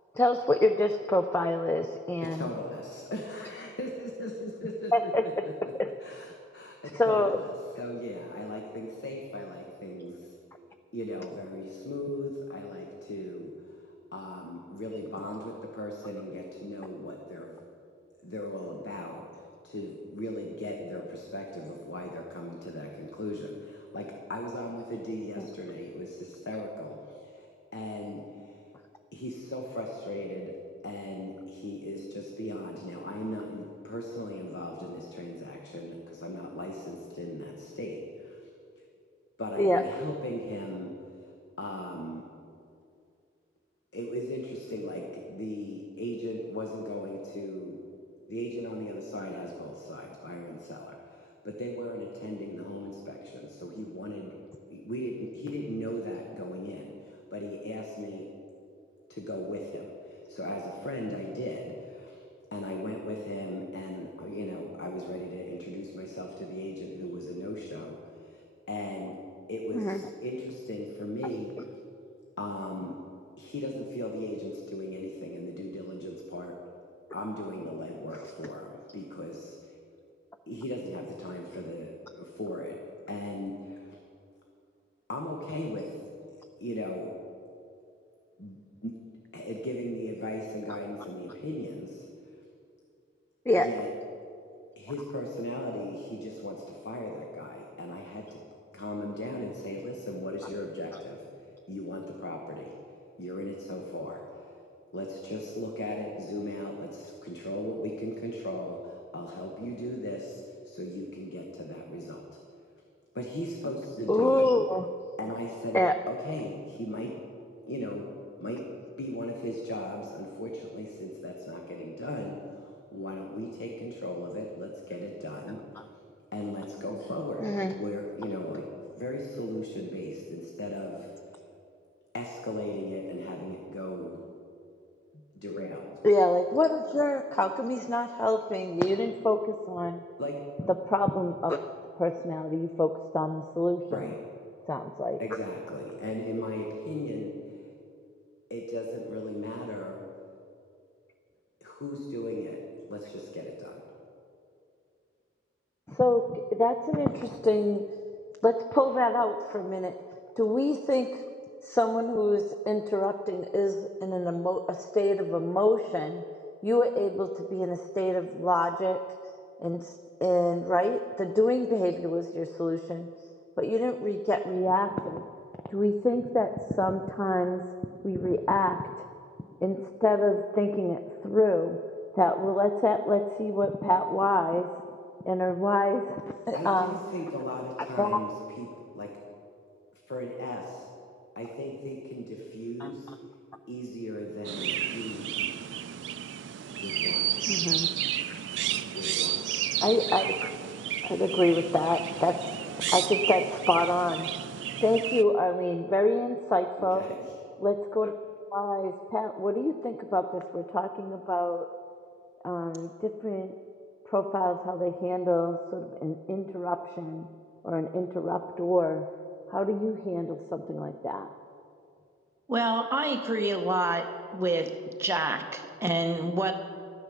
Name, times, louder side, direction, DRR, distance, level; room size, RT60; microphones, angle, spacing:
voice 1, 0.2-2.5 4.9-5.4 5.8-5.9 6.9-7.4 25.4-25.5 39.6-39.8 69.7-70.0 93.5-93.7 114.1-114.9 115.7-115.9 127.4-127.7 136.0-139.4 139.7-140.0 140.9-141.6 142.0-143.8 144.7-145.2 155.9-157.8 158.4-159.9 160.4-161.2 161.6-166.2 166.6-169.0 169.6-173.1 173.6-175.2 175.7-177.6 178.0-178.8 179.6-181.8 182.1-184.7 185.2-186.2 186.5-186.9 188.0-188.2 192.8-192.9 197.5-197.9 198.3-198.4 199.8-200.5 201.0-202.6 202.9-204.3 204.8-207.0 207.6-208.1 208.5-211.7 212.4-213.5 214.1-217.3 217.6-219.0 219.5-221.3, left 1 dB, 10° left, 8 dB, 0.3 m, -27 dB
voice 2, 2.3-4.9 5.2-5.5 6.0-10.4 10.9-13.8 14.1-17.6 18.2-28.6 29.1-30.5 30.8-38.5 39.4-40.9 41.6-42.2 43.9-47.8 48.3-54.3 54.7-58.3 59.1-62.3 62.5-68.4 68.7-69.2 69.5-71.8 72.4-72.9 73.4-76.6 77.1-79.7 80.5-82.7 83.1-84.0 85.1-86.0 86.6-87.1 88.4-89.0 89.3-92.1 93.5-93.9 94.8-98.4 98.7-101.2 101.7-102.7 103.2-104.5 104.9-112.4 113.1-114.4 115.2-117.1 117.7-118.1 118.4-118.7 119.0-125.6 126.3-128.6 128.9-131.1 132.1-134.2 135.1-136.0 140.2-140.4 143.9-144.1 145.2-147.6 148.5-150.0 151.6-152.6 152.9-153.9 186.5-189.1 190.1-190.9 191.4-193.1 193.7-195.4 196.7-197.5 198.9-199.4 206.8-207.3, left 1 dB, 60° left, 1 dB, 1.1 m, -37 dB
Chirp tweet, 194.4-205.2, right 12 dB, 70° right, 0.3 m, -31 dB
voice 3, 222.5-226.5, right 1 dB, 15° right, 6 dB, 0.7 m, -28 dB
13.5 x 10.0 x 6.3 m, 2.5 s
head